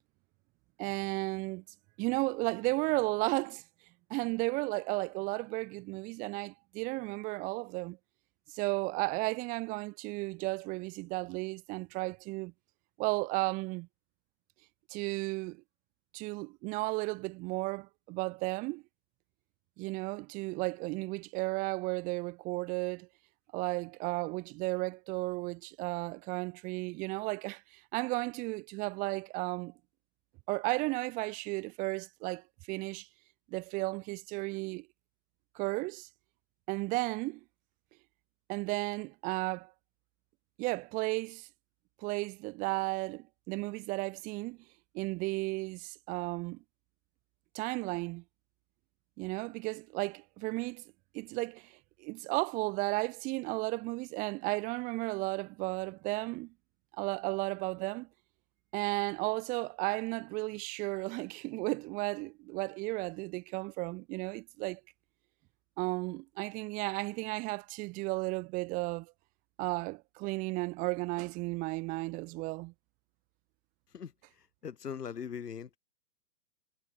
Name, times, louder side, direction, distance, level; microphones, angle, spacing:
voice 1, 0.8-1.6 2.0-3.6 4.1-8.0 8.5-12.5 13.0-13.9 14.9-15.6 16.1-18.8 19.8-23.1 23.5-29.7 30.5-33.1 33.5-34.9 35.5-36.1 36.7-37.4 38.5-39.7 40.6-41.5 42.0-44.6 44.9-46.6 47.5-48.2 49.2-50.8 51.1-56.5 57.0-58.1 58.7-64.8 65.8-69.1 69.6-72.7, right 25 dB, 15° right, 0.8 m, -34 dB
voice 2, 74.6-75.8, left 7 dB, 80° left, 0.9 m, -40 dB
figure-of-eight pair, 120°, 46 cm